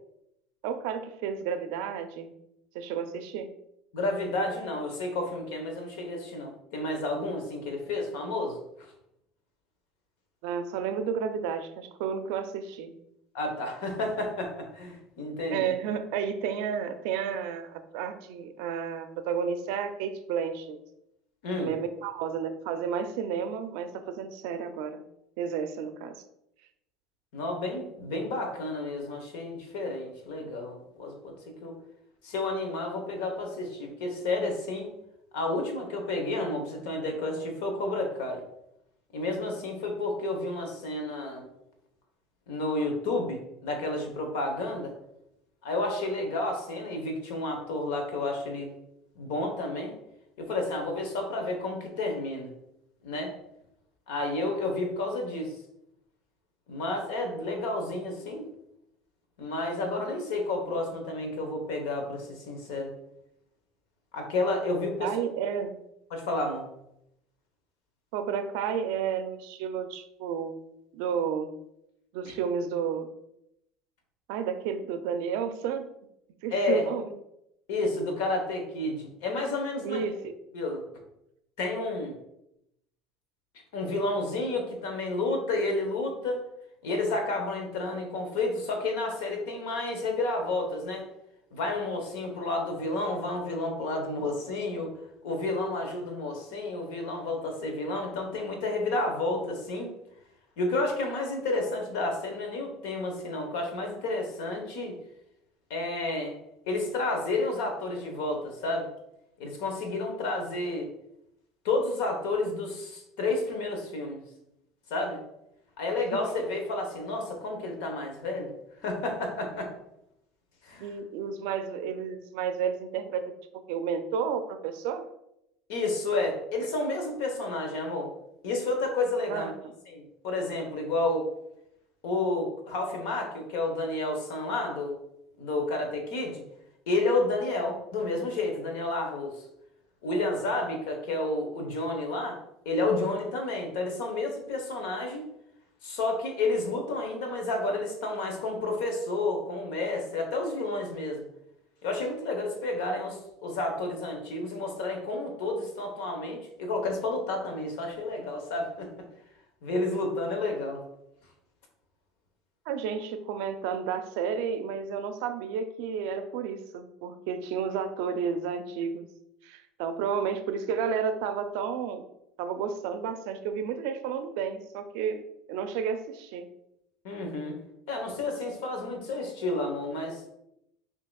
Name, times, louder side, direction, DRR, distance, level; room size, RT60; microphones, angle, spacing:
voice 1, 0.6-2.3 2.7-3.5 7.8-7.9 10.4-12.9 15.5-20.8 21.6-25.0 25.4-26.1 65.0-65.8 68.1-70.6 70.9-71.5 72.1-73.1 74.3-75.9 76.4-77.1 79.8-80.3 120.8-123.2 123.7-125.1 129.3-129.5 162.7-169.1 169.4-172.0 172.4-175.2 175.5-176.5, right 7 dB, 75° right, 9 dB, 0.4 m, -31 dB
voice 2, 3.9-8.9 13.3-15.7 21.4-21.7 27.3-31.7 32.2-34.9 35.3-38.4 39.1-41.5 42.5-44.9 45.6-48.7 49.2-49.9 50.4-52.5 53.0-53.3 54.1-55.6 56.7-58.5 59.4-62.9 64.1-65.1 66.1-66.7 72.2-72.3 76.5-76.8 77.7-80.0 80.5-80.8 81.6-82.2 83.7-86.4 86.8-91.1 91.5-94.9 95.2-99.9 100.6-104.9 105.7-106.3 106.7-108.9 109.4-110.9 111.6-114.2 114.9-115.2 115.8-118.5 118.8-119.7 120.6-120.9 125.7-128.1 128.4-129.5 129.9-131.3 132.0-135.0 135.4-136.4 136.9-139.4 140.0-142.4 142.6-145.3 145.8-151.2 151.8-158.9 159.6-160.8 177.0-177.6 177.9-180.3, left 2 dB, 80° left, 3 dB, 1.0 m, -31 dB
5.7 x 2.8 x 2.3 m, 0.81 s
supercardioid pair, 90°, 0 cm